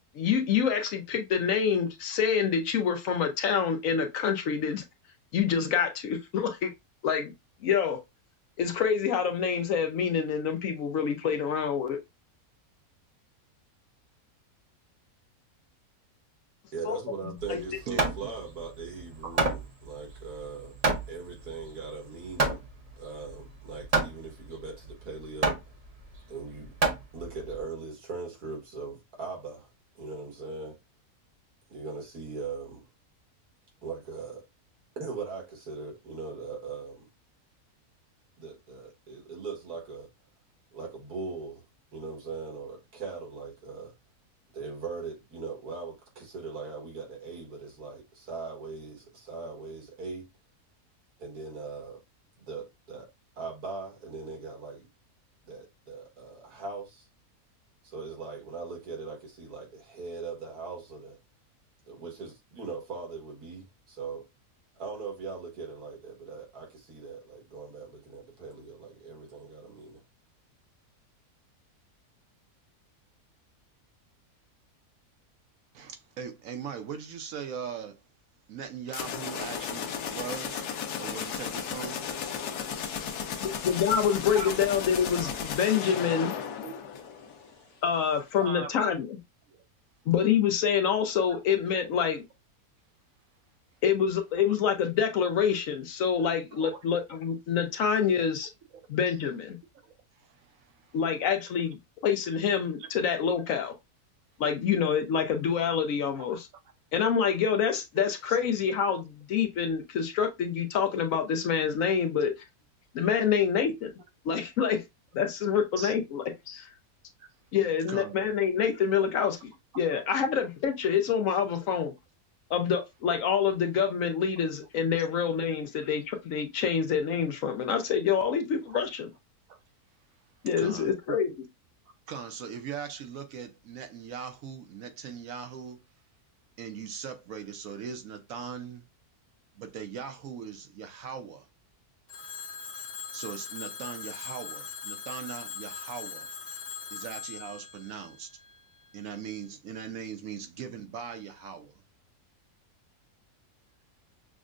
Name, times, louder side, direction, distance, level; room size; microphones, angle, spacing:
voice 1, 0.1-4.8 5.3-6.7 7.0-7.3 7.6-8.0 8.6-12.0 16.8-17.0 17.5-17.6 83.4-86.4 87.8-89.2 90.1-92.2 93.8-98.5 98.9-99.6 100.9-101.8 102.0-103.7 104.4-106.5 106.9-112.3 112.9-113.9 114.2-114.8 115.1-116.7 117.5-121.9 122.5-129.1 130.4-131.3, left 7 dB, 65° left, 0.9 m, -27 dB
voice 2, 16.7-20.8 21.1-22.6 23.0-25.6 26.3-26.7 27.1-29.7 30.0-30.8 31.7-32.9 33.8-34.4 35.0-37.1 38.4-40.1 40.7-41.6 41.9-43.9 44.5-50.3 51.2-52.0 52.5-53.1 53.4-54.9 55.5-57.1 57.8-61.2 61.9-64.2 64.8-70.0, right 4 dB, 85° right, 2.0 m, -40 dB
Hammer, 17.4-27.6, right 3 dB, 40° right, 0.5 m, -30 dB
voice 3, 17.9-18.3 19.2-19.3 75.7-78.0 78.5-80.7 81.0-82.2 83.2-83.3 84.3-84.5 85.2-85.3 86.4-86.8 87.1-87.8 88.4-88.7 89.5-89.6 91.2-91.4 94.4-94.6 96.2-96.8 99.1-99.2 99.8-99.9 100.2-101.0 102.8-102.9 106.2-106.4 108.3-108.4 108.9-109.0 115.8-115.9 117.2-117.3 117.6-118.3 129.5-129.6 130.6-131.2 132.1-135.8 136.6-138.9 139.6-141.5 143.1-146.3 146.9-148.3 148.9-151.8, right 7 dB, 65° right, 1.0 m, -40 dB
sound 1, 78.9-87.5, left 7 dB, 85° left, 1.2 m, -35 dB
Telephone, 142.1-148.9, left 7 dB, 45° left, 0.6 m, -41 dB
6.1 x 2.1 x 2.5 m
omnidirectional pair, 1.6 m